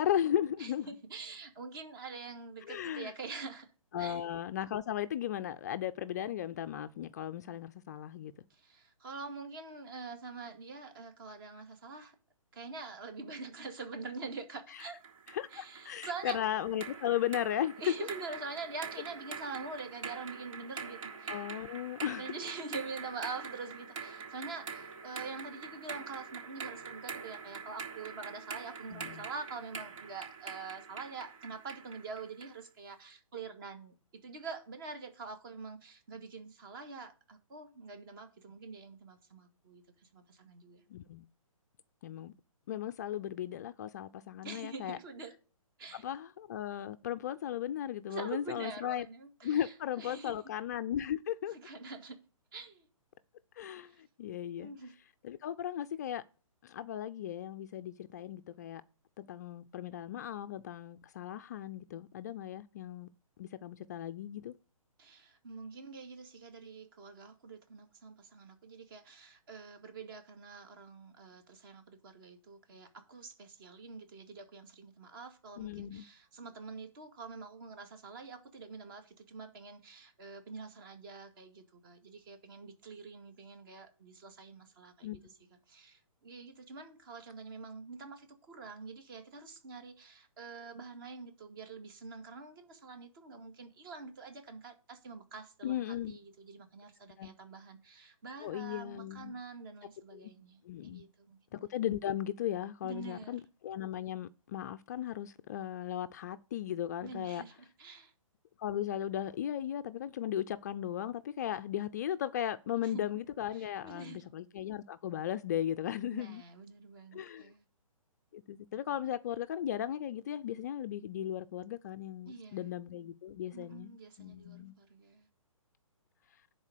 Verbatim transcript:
Mungkin ada yang deket gitu ya, Kak, ya. Eee, nah kalau sama itu gimana? Ada perbedaan nggak minta maafnya kalau misalnya ngerasa salah gitu? Kalau mungkin, eee, sama dia, eee, kalau ada ngerasa salah, kayaknya lebih banyak ke sebenarnya deh, Kak. Soalnya Karena wanita selalu benar ya? iya bener, soalnya dia kayaknya bikin salah mulu deh, Kak, jarang bikin bener gitu. Oh. Dan jadi dia minta maaf terus gitu. Soalnya, eee, yang tadi juga bilang kalau sebenarnya juga harus lega gitu ya, kayak kalau aku memang ada salah ya aku ngaku salah, kalau memang enggak, eee, salah ya kenapa gitu ngejauh. Jadi harus kayak clear dan itu juga benar ya kalau aku memang nggak bikin salah ya aku nggak minta maaf gitu, mungkin dia yang minta maaf sama aku gitu kan, sama pasangan juga. Mhm. Memang memang selalu berbedalah kalau sama pasangan mah ya, kayak Bener. apa, eee, perempuan selalu benar gitu, Selalu woman is always benar right, pokoknya. perempuan selalu kanan. Si kanan. Iya iya. Tapi kamu pernah nggak sih kayak, apalagi ya yang bisa diceritain gitu kayak tentang permintaan maaf, tentang kesalahan gitu, ada nggak ya yang bisa kamu cerita lagi gitu? Mungkin kayak gitu sih, Kak, dari keluarga aku, dari temen aku sama pasangan aku. Jadi kayak, eee, berbeda karena orang, eee, tersayang aku di keluarga itu kayak aku spesialin gitu ya, jadi aku yang sering minta maaf. Kalau mungkin Mmm. sama temen itu kalau memang aku ngerasa salah ya aku tidak minta maaf gitu, cuma pengen, eee, penjelasan aja kayak gitu, Kak. Jadi kayak pengen di-clear-in, pengen kayak diselesain masalah kayak gitu Mmm. sih, Kak. Iya gitu, cuman kalau contohnya memang minta maaf itu kurang, jadi kayak kita harus nyari, eee, bahan lain gitu biar lebih seneng, karena mungkin kesalahan itu nggak mungkin ilang gitu aja kan, Kak, pasti membekas dalam Mhm. hati gitu. Jadi makanya harus ada Bener. kayak tambahan Oh iya. barang, makanan, dan lain Takutnya sebagainya, mhm, kayak gitu mungkin. takutnya dendam gitu ya kalau misalkan Bener. yang namanya maaf kan harus, eee, lewat hati gitu kan, kayak Bener. kalau misalnya udah, "Iya iya," tapi kan cuma diucapkan doang, tapi kayak di hatinya tetep kayak memendam gitu kan, kayak, eee, Bener. besok lagi kayaknya harus aku bales deh gitu kan. Nah, bener banget, Kak. Gitu sih. Tapi kalau misalnya keluarga kan jarang ya kayak gitu ya, biasanya lebih di luar keluarga kan yang s Iya. dendam kayak gitu biasanya. Mhm, biasanya di luar Mmm. keluarga.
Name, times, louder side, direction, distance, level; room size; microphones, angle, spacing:
voice 1, 0.0-0.9 2.7-3.1 3.9-8.3 14.7-14.8 15.3-17.9 21.3-22.2 28.9-29.3 40.9-41.3 42.0-42.3 42.7-45.0 45.9-49.1 49.4-51.6 53.6-54.7 55.2-56.2 56.6-58.8 59.2-63.1 63.4-64.5 75.6-76.0 85.0-85.2 95.6-96.2 97.2-97.3 98.4-99.3 100.1-100.3 100.6-101.0 101.5-107.4 108.6-116.4 117.1-117.5 118.3-124.7, left 11 dB, 30° left, 0.4 m, -36 dB
voice 2, 0.6-3.7 4.0-4.2 8.5-12.2 12.5-15.0 15.5-16.4 17.8-21.4 22.2-39.8 40.1-40.8 44.4-45.4 45.8-46.0 48.1-50.3 51.5-52.2 52.5-52.9 53.9-54.0 54.6-55.0 65.0-85.3 85.7-101.4 102.8-103.4 107.0-108.1 112.8-113.0 113.6-114.3 116.1-117.6 122.3-122.7 123.5-125.3, right 4 dB, 40° right, 2.2 m, -45 dB
sound 1, 14.8-32.6, right 5 dB, 65° right, 3.5 m, -45 dB
10.5 x 4.2 x 6.6 m
hypercardioid pair, 150°, 18 cm